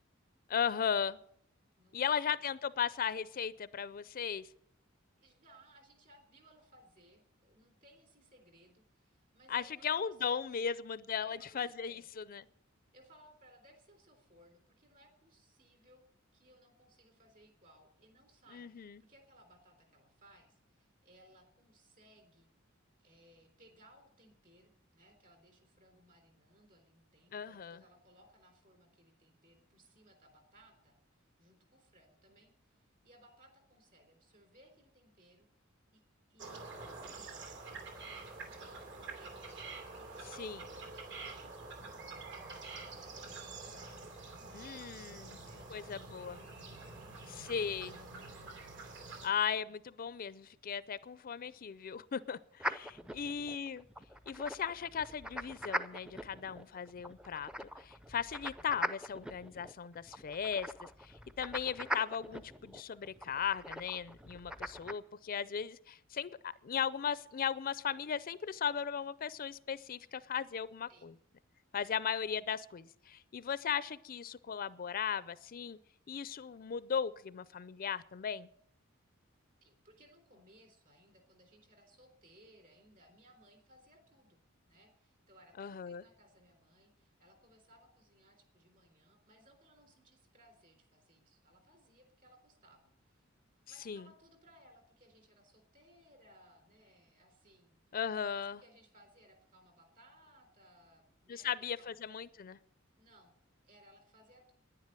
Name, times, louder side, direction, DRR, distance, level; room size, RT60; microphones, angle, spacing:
voice 1, 0.5-1.2 1.9-4.5 9.5-12.4 18.5-19.0 27.3-27.8 40.4-40.6 44.5-45.3 45.7-46.4 47.4-47.9 49.2-53.9 54.3-71.1 71.7-75.8 76.1-78.5 85.6-86.0 93.9-94.0 97.9-98.6 101.3-102.6, left 7 dB, 45° left, 17 dB, 0.4 m, -37 dB
voice 2, 1.8-2.4 5.2-10.2 10.5-10.7 11.2-12.1 12.9-16.1 16.3-22.5 23.0-36.0 36.3-39.7 40.0-46.6 46.9-48.9 52.9-53.8 70.9-71.2 71.7-72.0 79.6-84.4 84.7-93.3 93.7-97.8 98.1-101.5 101.8-102.0 103.0-103.3 103.6-104.5, right 1 dB, 40° right, 6 dB, 3.5 m, -63 dB
sound 1, 36.4-49.3, right 3 dB, 65° right, 2.9 m, -47 dB
sound 2, 52.6-64.9, equal, 5° right, 0.5 m, -42 dB
10.5 x 10.5 x 8.9 m, 0.70 s
head